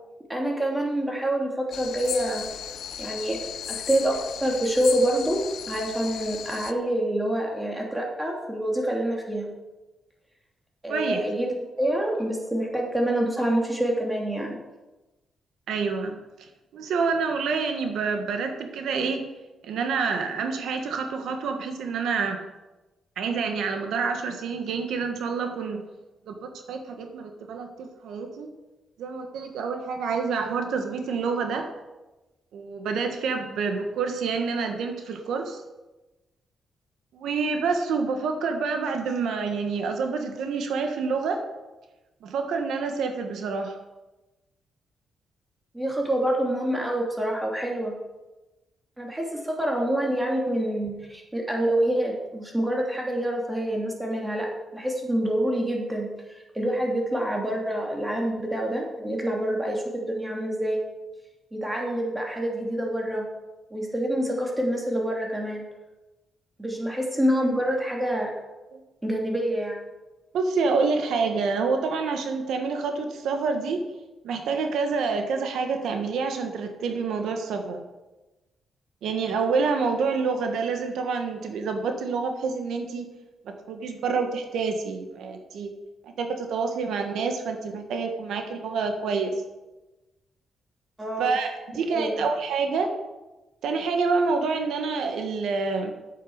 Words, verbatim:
أنا كمان باحاول الفترة الجاية يعني أجتهد أكتر في الشغل برضه، علشان أعلّي اللي هو يعني أترقّى في الوظيفة اللي أنا فيها. آآ كويس. جيت فيها بس محتاج كمان أدوس على نفسي شوية كمان يعني. أيوه. بُصّي، هو أنا والله يعني ب بارتّب كده إيه، إن أنا أمشي حياتي خطوة، خطوة، بحيث إن أنا عايزة يعني على مدار عشر سنين الجايين كده إن شاء الله أكون ضبّطت شوية حاجات مرتّبة لها كتير في حياتي. زي ما قُلت لِك أول حاجة عايزة حوار تضبيط اللغة ده، وبدأت فيها ب بالكورس يعني إن أنا قدّمت في الكورس. وبس، وبافكّر بقى بعد ما يعني أضبّط الدنيا شوية في اللغة، بافكّر إن أنا أسافر بصراحة. دي خطوة برضه مهمة أوي بصراحة وحلوة. أنا باحس السفر عمومًا يعني من من الأولويات، مش مجرد حاجة اللي هي رفاهية الناس تعملها، لأ، باحسه إنه ضروري جدًا الواحد يطلع برّه العالم بتاعه ده، ويطلع برّه بقى يشوف الدنيا عاملة إزاي، يتعلم بقى حاجات جديدة برّه، ويستفيد من ثقافة الناس اللي برّه كمان، مش باحس إن هو مجرد حاجة جانبية يعني. بُصّي هاقول لِك حاجة، هو طبعًا عشان تعملي خطوة السفر دي محتاجة كذا كذا حاجة تعمليها عشان ترتّبي موضوع السفر. يعني أولها موضوع اللغة ده، لازم طبعًا تبقي ضبّطتِ اللغة بحيث إن أنتِ ما تخرجيش برّه وتحتاسي، ما أنتِ محتاجة تتواصلي مع الناس، فأنتِ محتاجة يكون معاكِ اللغة كويس. آه، دي فدي كانت كانت أول حاجة. تاني حاجة بقى موضوع إن أنا ال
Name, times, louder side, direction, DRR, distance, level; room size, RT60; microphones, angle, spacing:
voice 1, 0.3-2.5 3.0-3.4 3.7-5.4 5.7-9.5 10.8-11.5 11.8-14.6 45.7-47.9 49.0-54.5 54.7-56.1 56.5-60.8 61.5-63.3 63.7-65.6 66.6-68.3 69.0-69.8 91.0-91.4 91.9-92.3, right 1 dB, 10° right, -1 dB, 2.9 m, -26 dB
sound 1, 1.7-6.7, left 9 dB, 75° left, 0.5 m, -36 dB
voice 2, 10.9-11.2 15.7-16.2 16.7-19.2 19.6-22.4 23.2-25.8 26.3-28.5 29.0-31.7 32.5-35.6 37.1-41.4 42.2-43.8 68.7-68.8 70.3-73.8 74.2-77.8 79.0-83.1 83.7-85.7 86.2-89.3 91.2-92.9 93.6-95.9, right 4 dB, 85° right, 5 dB, 1.5 m, -27 dB
8.6 x 8.4 x 6.5 m, 1.1 s
cardioid pair, 100°, 0 cm